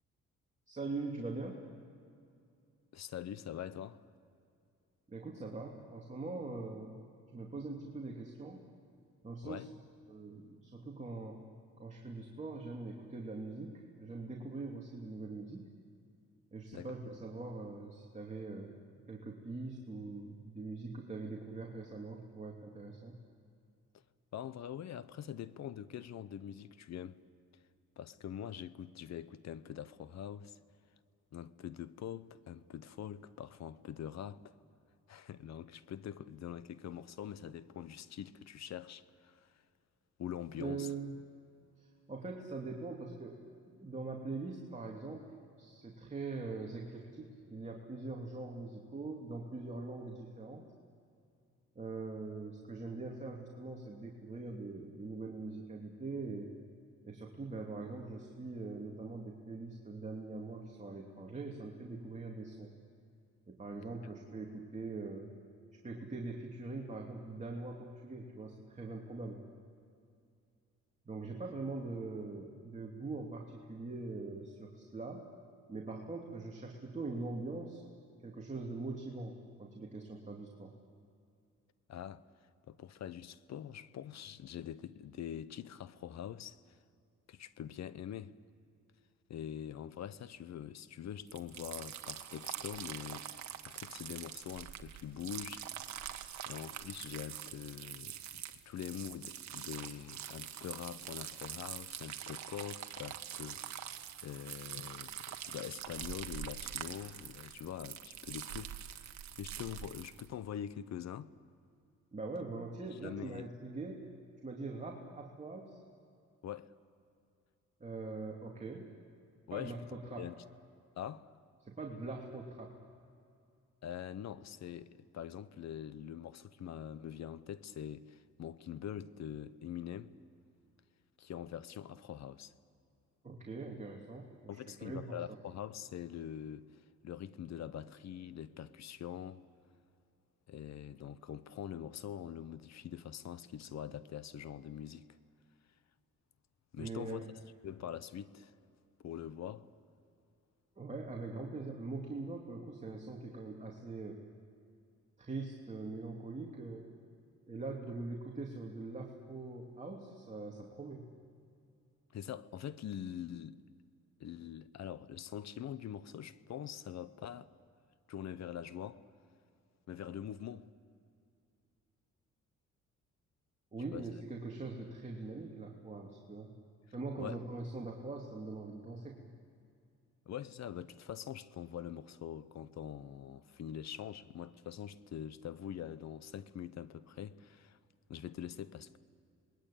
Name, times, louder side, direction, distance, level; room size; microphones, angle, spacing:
voice 1, 0.7-1.6 5.1-7.0 7.3-8.6 9.2-9.7 10.1-11.4 11.8-15.7 16.5-18.7 19.1-23.1 40.6-41.1 41.8-43.4 43.7-45.2 45.6-50.6 51.7-56.5 57.0-62.7 63.5-65.3 65.8-69.4 71.1-75.2 75.7-77.8 78.2-80.7 112.1-114.0 114.4-115.8 117.8-118.8 119.5-120.3 121.6-122.7 133.2-135.4 146.8-147.3 150.8-154.2 155.2-156.9 157.5-161.1 173.7-176.5 176.9-179.3, right 3 dB, 25° right, 2.9 m, -43 dB
voice 2, 2.9-4.0 9.4-9.7 16.7-16.9 24.3-27.2 28.0-30.6 31.3-34.5 35.1-39.5 40.2-40.9 81.9-82.2 82.7-86.8 87.3-88.3 89.3-95.6 96.5-98.2 98.5-109.1 109.4-111.3 113.0-113.5 116.4-116.8 119.5-119.7 120.1-120.3 121.0-121.3 123.8-130.1 131.2-132.5 134.5-139.4 140.5-145.1 146.7-147.3 147.6-148.5 149.0-149.7 162.1-163.6 164.2-167.5 168.1-169.1 169.9-170.7 173.9-174.1 177.2-177.4 180.3-187.8 188.1-189.0, left 10 dB, 60° left, 1.0 m, -44 dB
sound 1, 91.3-110.3, right 10 dB, 65° right, 1.6 m, -45 dB
27.5 x 21.5 x 8.6 m
cardioid pair, 90°, 30 cm